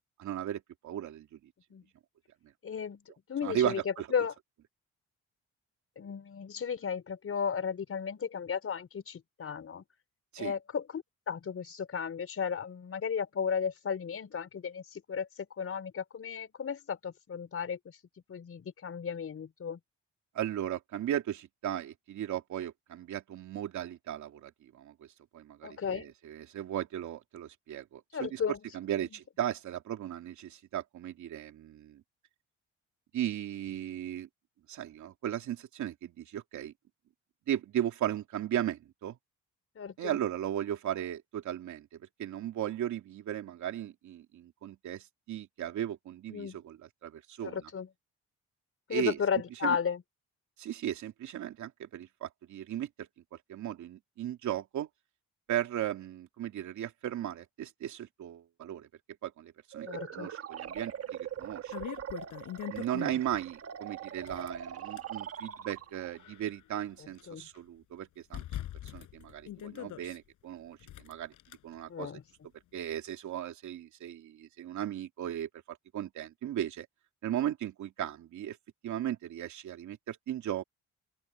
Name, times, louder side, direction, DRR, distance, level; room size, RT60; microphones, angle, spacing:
voice 1, 0.2-1.5 3.4-4.1 10.3-10.5 20.3-25.1 25.3-28.4 28.7-32.0 33.1-34.3 34.7-36.7 37.5-39.2 40.0-46.8 47.0-47.7 48.9-49.2 49.6-49.8 50.6-53.1 53.5-54.9 55.5-58.9 59.2-61.8 62.7-68.4 68.8-71.3 71.6-72.1 72.7-76.9 77.2-78.6 78.8-80.6, right 11 dB, 75° right, 2.9 m, -36 dB
voice 2, 2.6-3.0 3.3-4.3 6.0-9.8 10.4-18.0 18.3-19.8 25.6-26.1 28.1-28.6 39.7-40.2 46.3-46.6 47.4-47.9 48.9-50.0 59.8-60.3 67.3-67.5 71.9-72.2, left 7 dB, 50° left, 5.0 m, -34 dB
sound 1, 59.7-66.2, right 9 dB, 50° right, 1.4 m, -41 dB
sound 2, 60.8-60.9 61.4-63.4 64.1-65.1 65.8-67.2 67.5-67.6 68.3-70.2 70.8-71.6, left 13 dB, 80° left, 4.7 m, -43 dB
open air
cardioid pair, 90°, 30 cm